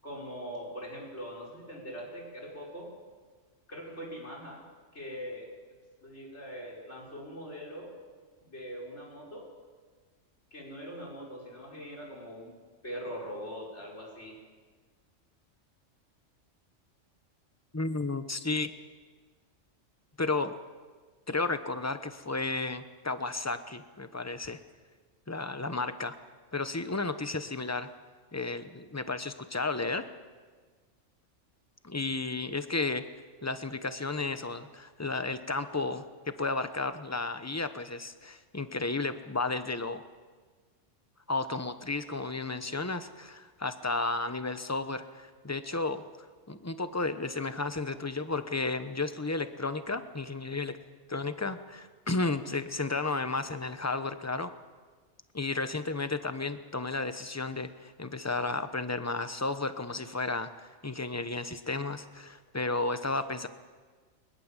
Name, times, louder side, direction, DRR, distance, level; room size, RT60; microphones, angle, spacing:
voice 1, 0.0-2.9 3.7-4.6 4.9-5.5 6.0-7.9 8.5-9.5 10.5-12.5 12.8-14.4, equal, 60° left, -1 dB, 5.9 m, -42 dB
voice 2, 17.7-18.7 20.2-20.5 21.3-24.6 25.3-26.2 26.5-27.9 28.3-30.1 31.8-33.0 33.4-40.0 41.3-46.0 46.5-50.8 51.1-54.5 55.3-63.5, left 3 dB, 15° left, 10 dB, 0.9 m, -33 dB
22.5 x 21.0 x 7.4 m, 1.5 s
omnidirectional pair, 1.3 m